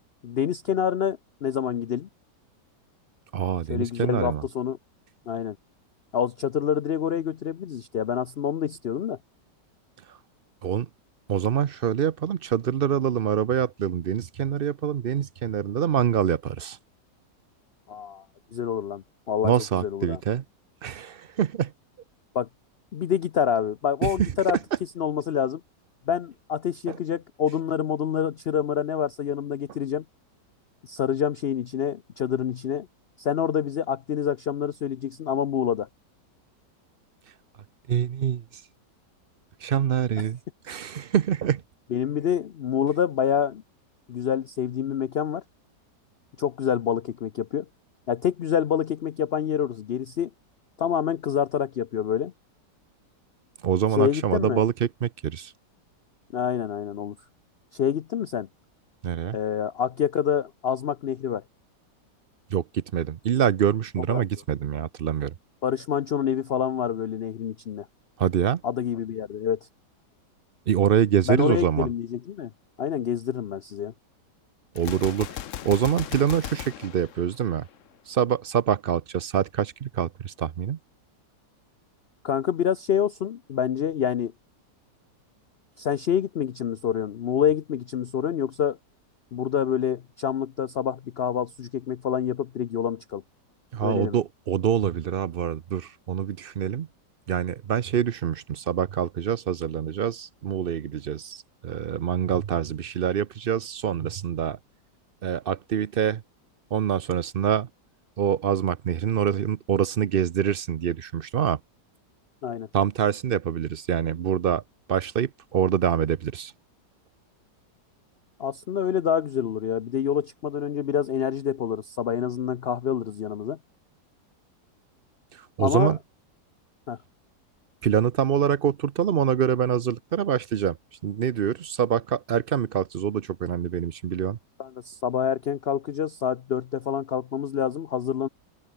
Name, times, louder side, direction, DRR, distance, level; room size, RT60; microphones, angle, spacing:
voice 1, 0.2-2.1 3.7-4.8 5.3-5.6 6.1-9.2 17.9-18.2 18.5-19.5 19.8-20.2 22.3-22.5 22.9-25.6 26.1-30.0 30.8-32.9 33.2-35.9 41.9-43.6 44.1-45.4 46.4-47.7 48.1-50.3 50.8-52.3 54.0-54.6 56.3-57.2 57.7-58.5 59.3-61.4 64.1-64.2 65.6-67.9 68.6-69.7 71.3-72.5 72.8-73.9 82.2-84.3 85.8-88.8 89.3-93.2 93.8-94.2 112.4-112.7 118.4-123.6 125.6-125.9 126.9-127.0 134.6-138.3, left 8 dB, 90° left, 0.5 m, -27 dB
voice 2, 3.3-4.4 10.6-10.9 11.3-16.8 19.4-20.4 20.8-21.7 24.0-24.3 26.9-27.0 37.9-38.6 39.6-40.4 40.6-41.6 53.6-55.5 59.0-59.4 62.5-65.3 68.2-68.6 70.7-71.9 74.7-75.3 75.6-77.7 78.1-80.8 93.7-96.9 97.3-104.6 105.2-106.2 106.7-107.7 108.2-111.6 112.7-114.6 114.9-116.5 125.3-126.0 127.8-130.8 131.0-134.4, right 9 dB, 85° right, 0.5 m, -25 dB
Gunshot gunfire, 74.8-77.9, left 10 dB, 55° left, 1.0 m, -37 dB
open air
omnidirectional pair, 1.9 m